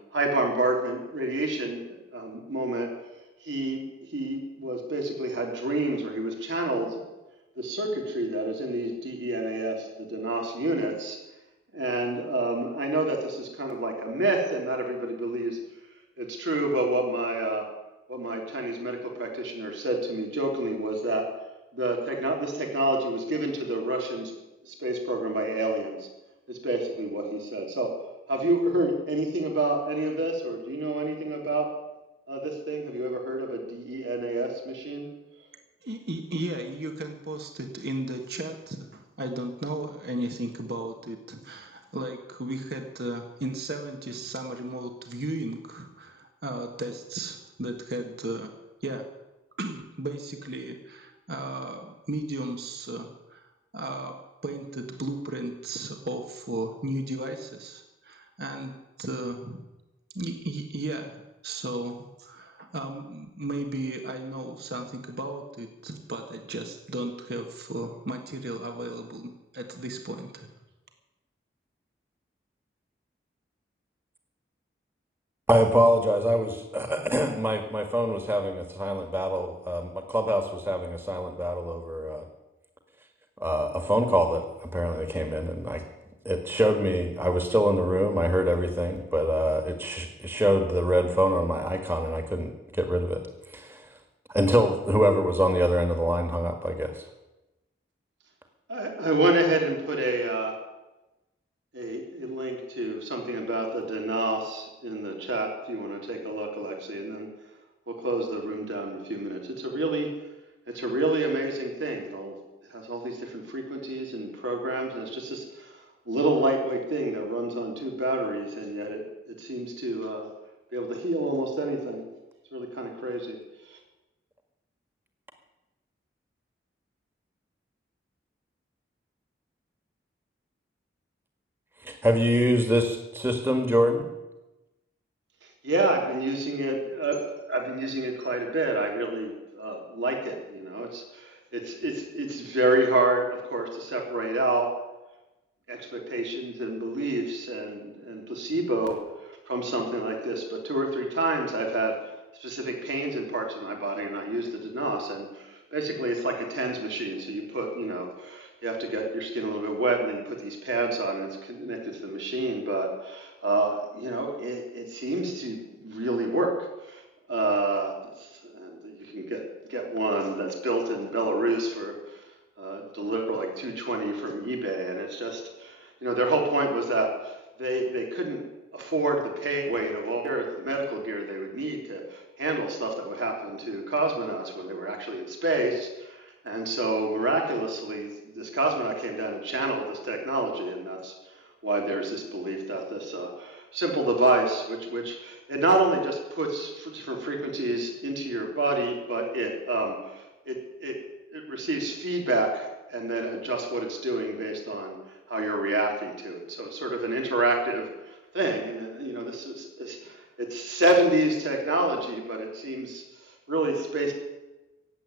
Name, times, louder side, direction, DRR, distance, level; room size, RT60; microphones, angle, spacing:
voice 1, 0.1-2.9 3.4-7.0 7.6-11.2 11.7-15.6 16.2-17.6 18.1-21.3 21.7-24.3 24.6-26.1 26.5-27.9 28.3-31.7 32.3-35.1 98.7-100.5 101.7-107.3 107.9-110.1 110.7-112.3 112.7-115.7 116.1-120.3 120.7-122.0 122.5-123.4 123.7-123.8 135.6-144.7 145.7-151.9 152.4-166.5 166.8-167.0 167.3-169.4 169.7-172.2 172.6-178.4 178.7-191.1 191.6-201.0 201.3-205.0 205.3-213.0 213.5-214.1, right 2 dB, 85° right, 2 dB, 3.5 m, -29 dB
voice 2, 35.8-48.5 48.8-49.1 49.6-53.4 53.7-54.2 54.4-59.6 60.1-70.5, right 1 dB, 60° right, 5 dB, 1.5 m, -35 dB
voice 3, 75.5-82.2 83.4-85.8 86.3-93.2 93.5-93.8 94.3-97.0 131.8-134.1, equal, 10° right, 5 dB, 1.7 m, -25 dB
16.5 x 8.1 x 9.8 m, 1.0 s
head